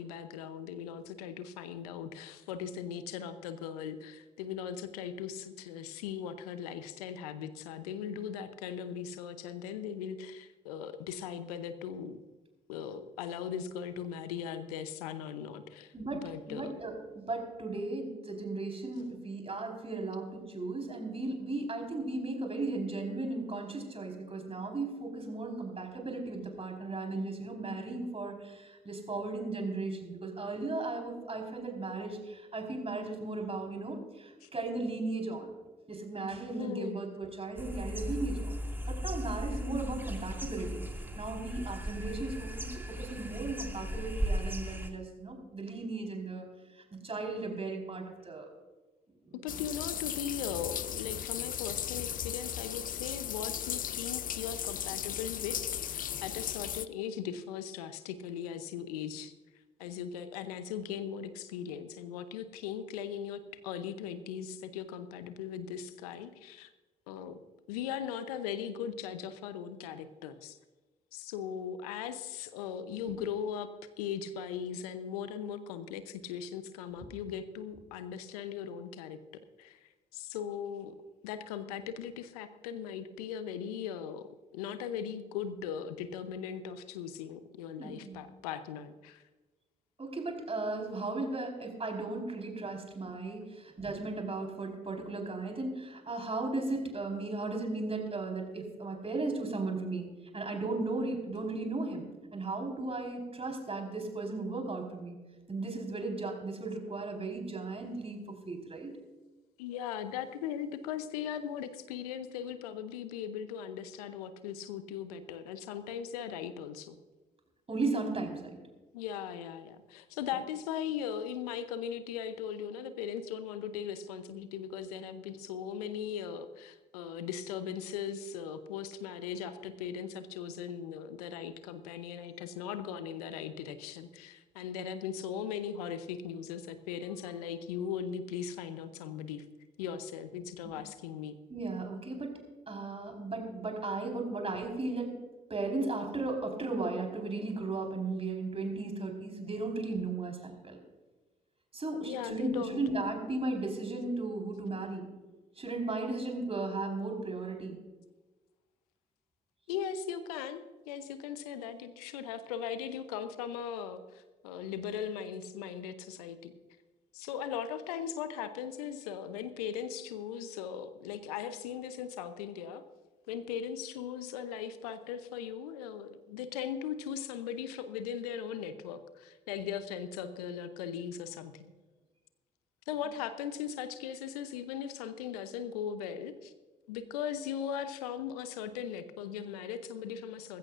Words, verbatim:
background. They will also try to find out what is the nature of the girl. They will also try to see what her lifestyle habits are. They will do that kind of research, and then they will uh, decide whether to uh, allow this girl to marry our, their son or not. But But uh, but uh, but today the generation, we are if we're allowed to choose, and we we I think we make a very genuine and conscious choice, because now we focus more on compatibility with the partner rather than just you know marrying for just forwarding generation. Because earlier I would I felt that marriage I feel marriage was more about you know carrying the lineage on, just marry and then give birth to a child and carry the lineage on. But now marriage is more about compatibility. Now we our generation is focusing focusing more on compatibility rather than just you know the lineage and the, the child bearing part of the. But you know, to be uh, like from my personal experience, I would say what you think you are compatible with at a certain age differs drastically as you age, as you get and as you gain more experience. And what you think, like in your t- early twenties, that you're compatible with this guy, uh, we are not a very good judge of our own characters. So, as uh, you grow up age wise and more and more complex situations come up, you get to understand your own character. So, that compatibility factor might be a very, uh, not a very good uh, determinant of choosing your life pa- partner. Okay, but uh, how will the, if I don't really trust my judgment about what particular guy, then uh, how does it uh, mean? How does it mean that uh, that if my parents choose someone for me and I don't know re- don't really know him, and how do I trust that this person will work out for me? Then this is very gi- this will require a very giant leap of faith, right? Yeah, that will, because they are more experienced, they will probably be able to understand what will suit you better. And sometimes they are right also. Only sometimes, right? Yeah, yeah, yeah. So that is why uh, in my community, I told you, no, the parents don't want to take responsibility because there have been so many uh, uh, disturbances uh, post marriage after parents have chosen uh, the right companion and it has not gone in the right direction. And there have been so many horrific newses that parents are like, you only please find out somebody yourself instead of asking me. Yeah, okay, but uh, but but I what what I feel that parents after a- after a while, after we really grow up and we are in twenties, thirties, they don't really know us that well. So sh- Yeah, they shouldn't don't. shouldn't that be my decision to who to marry? Shouldn't my decision uh, have more priority? Yes, you can. Yes, you can say that. It should have, provided you come from a, a liberal minds minded society. So a lot of times what happens is uh, when parents choose, uh, like I have seen this in South India, when parents choose a life partner for you, uh, they tend to choose somebody from within their own network, like their friend circle or colleagues or something. So what happens in such cases is even if something doesn't go well, because you are from a certain network, you've married somebody from a certain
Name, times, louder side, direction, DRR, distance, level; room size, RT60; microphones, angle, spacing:
voice 1, 0.0-12.2 12.7-15.9 16.2-16.7 34.4-34.5 36.6-37.0 49.3-59.3 59.8-66.7 67.1-67.4 67.7-70.6 71.1-73.7 74.0-79.2 79.6-81.0 81.2-89.2 109.6-117.0 118.9-139.4 139.8-141.4 152.1-152.8 159.7-166.5 167.1-172.8 173.3-181.7 182.9-186.5 186.9-190.6, left 8 dB, 85° left, 12 dB, 0.8 m, -39 dB
voice 2, 15.9-35.5 35.9-38.6 38.9-40.8 41.2-46.5 46.9-48.5 49.2-49.4 87.8-88.2 90.0-100.1 100.3-105.2 105.5-109.0 117.7-118.6 140.6-140.7 141.5-142.4 142.7-145.1 145.5-150.8 151.7-155.1 155.6-157.8, right 3 dB, 30° right, 2 dB, 4.5 m, -36 dB
sound 1, 37.6-44.9, equal, 10° right, 2.3 m, -36 dB
sound 2, 49.5-56.9, left 10 dB, 45° left, 0.5 m, -36 dB
20.0 x 15.0 x 2.5 m, 1.2 s
hypercardioid pair, 45°, 19 cm